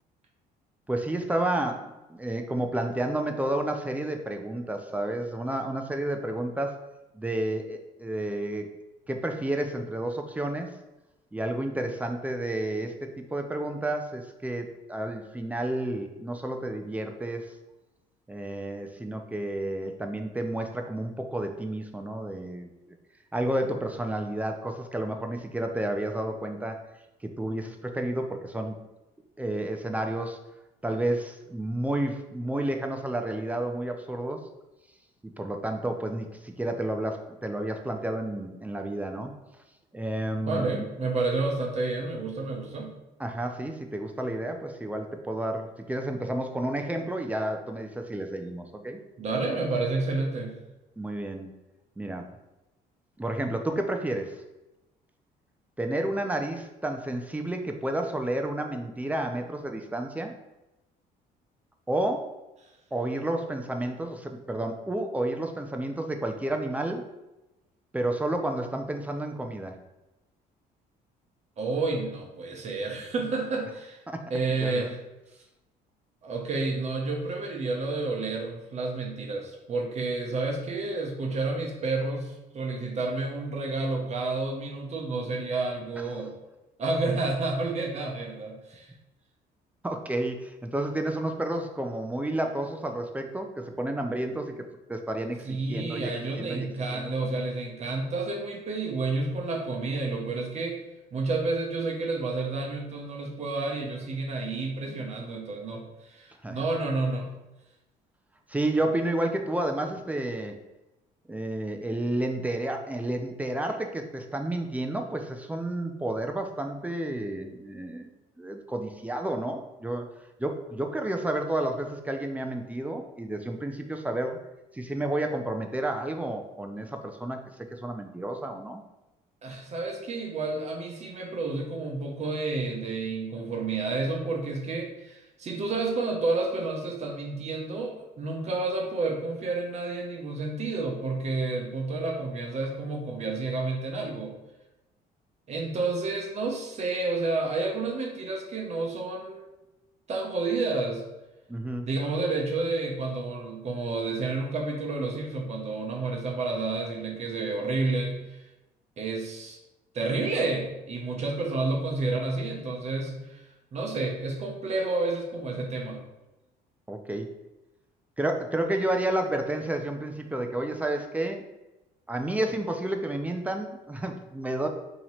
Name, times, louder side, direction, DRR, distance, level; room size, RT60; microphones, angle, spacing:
voice 1, 0.9-6.8 7.1-8.7 9.1-10.8 11.3-17.5 18.3-22.7 23.3-26.8 27.2-28.8 29.4-30.4 30.8-34.5 35.2-39.4 39.9-40.9 43.2-49.0 51.0-51.6 52.0-52.3 53.2-54.4 55.8-60.3 61.9-62.3 62.9-67.0 67.9-69.8 74.1-74.3 74.6-74.9 89.8-97.4 106.4-106.6 108.5-110.6 111.3-118.1 118.4-120.1 120.4-124.4 124.7-127.4 127.7-128.8 151.5-151.9 166.9-167.3 168.2-171.4 172.1-174.7, right 1 dB, 10° right, 4 dB, 0.4 m, -31 dB
voice 2, 40.5-42.9 49.2-50.6 71.6-74.0 74.3-75.0 76.2-86.3 86.8-88.9 95.4-100.8 101.1-107.3 129.4-144.4 145.5-149.5 150.1-151.0 151.8-158.4 159.0-159.6 159.9-163.5 163.7-166.0, right 3 dB, 40° right, 1 dB, 0.8 m, -30 dB
2.9 x 2.9 x 4.2 m, 0.99 s
cardioid pair, 110°, 17 cm